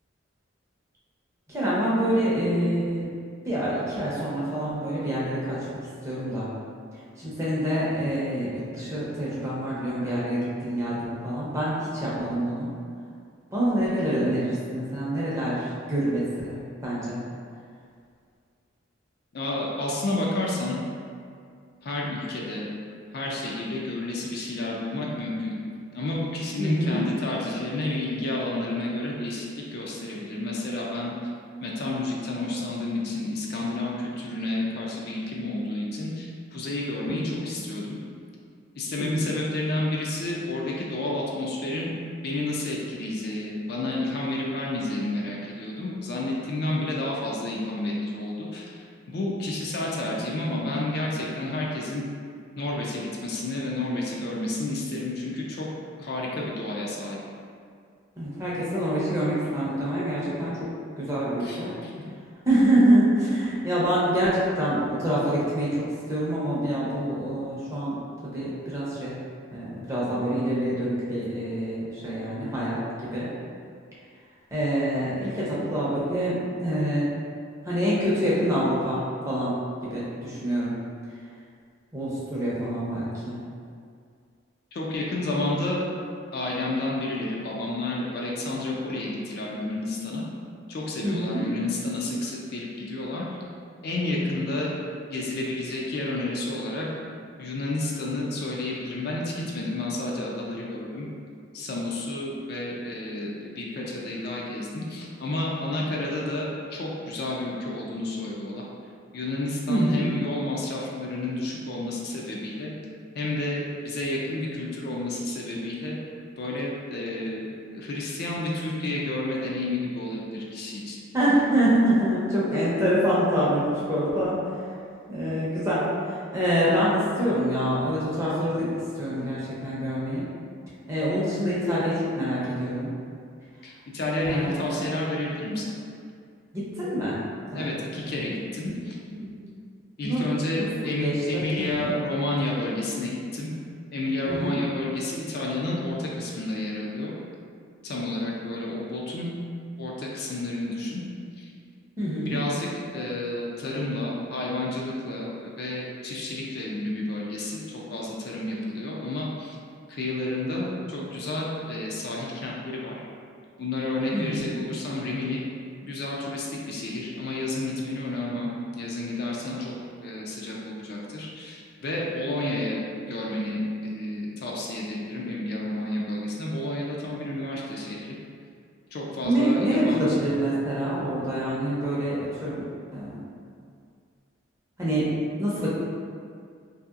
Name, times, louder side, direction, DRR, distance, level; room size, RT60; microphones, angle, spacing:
voice 1, 1.5-3.0 3.4-5.7 6.0-6.5 7.2-12.7 13.5-16.6 16.8-17.2 26.6-27.1 37.1-37.3 39.0-39.3 58.2-60.5 61.0-61.7 62.5-68.0 68.2-69.1 69.5-72.8 73.1-73.3 74.5-77.1 77.6-79.6 79.8-80.7 81.9-83.4 91.0-91.4 109.7-110.1 121.1-124.4 125.1-128.7 129.0-130.3 130.9-132.9 134.2-134.8 136.5-137.2 137.5-137.7 138.0-138.2 138.7-138.8 139.1-139.3 140.0-140.3 140.6-140.7 141.0-141.7 144.2-144.6 152.0-152.3 164.1-164.6 179.2-182.7 182.9-183.2 184.8-185.1 185.4-185.7, equal, 15° right, -8 dB, 0.6 m, -26 dB
voice 2, 19.3-20.8 21.8-22.7 23.1-25.5 25.9-31.1 31.6-38.0 38.8-41.9 42.2-52.0 52.6-55.7 56.0-57.2 61.4-62.0 84.7-85.9 86.3-90.2 90.7-93.3 93.8-94.8 95.1-96.9 97.4-101.1 101.5-108.6 109.1-112.7 113.1-116.0 116.4-121.0 133.6-135.7 137.5-139.0 140.0-143.5 143.9-147.1 147.8-149.3 149.8-151.0 151.4-151.5 152.3-159.6 159.9-163.0 163.6-165.4 165.8-169.7 170.0-172.8 173.1-178.1 178.9-180.2, left 2 dB, 50° left, -3 dB, 0.4 m, -30 dB
2.9 x 2.7 x 2.4 m, 2.2 s
head